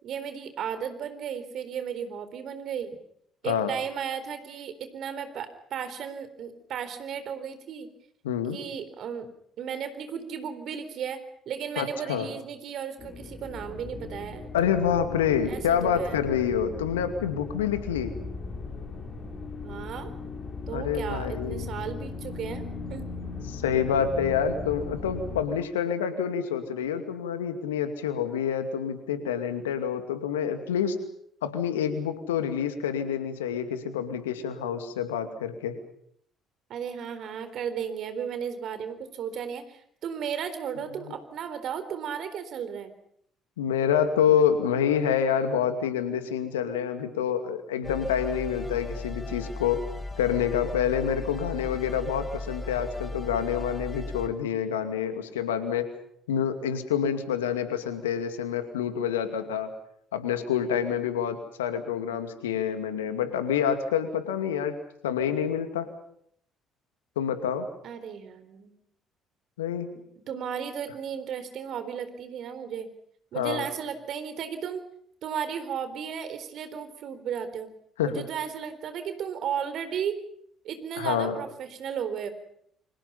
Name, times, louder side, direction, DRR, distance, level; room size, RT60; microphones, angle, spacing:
voice 1, 0.0-3.0 3.4-7.9 8.5-9.3 9.6-14.8 15.5-16.2 19.6-20.1 20.7-23.1 36.7-42.9 67.8-68.7 70.3-72.9 73.3-74.8 75.2-77.7 78.0-80.2 80.6-82.3, right 8 dB, 55° right, 10 dB, 4.0 m, -35 dB
voice 2, 8.2-8.6 11.8-12.3 14.5-18.1 20.7-21.7 23.5-31.0 31.4-35.7 41.1-41.2 43.6-49.8 50.2-55.9 56.3-59.7 60.1-64.7 65.0-65.9 67.2-67.7 69.6-69.9 73.3-73.6 78.0-78.2 81.0-81.4, left 8 dB, 80° left, 9 dB, 2.5 m, -27 dB
sound 1, 13.0-25.4, left 3 dB, 40° left, 7.1 m, -38 dB
sound 2, 47.8-54.3, left 2 dB, 20° left, 5.1 m, -37 dB
29.0 x 25.5 x 5.7 m, 0.69 s
figure-of-eight pair, 50°, 0 cm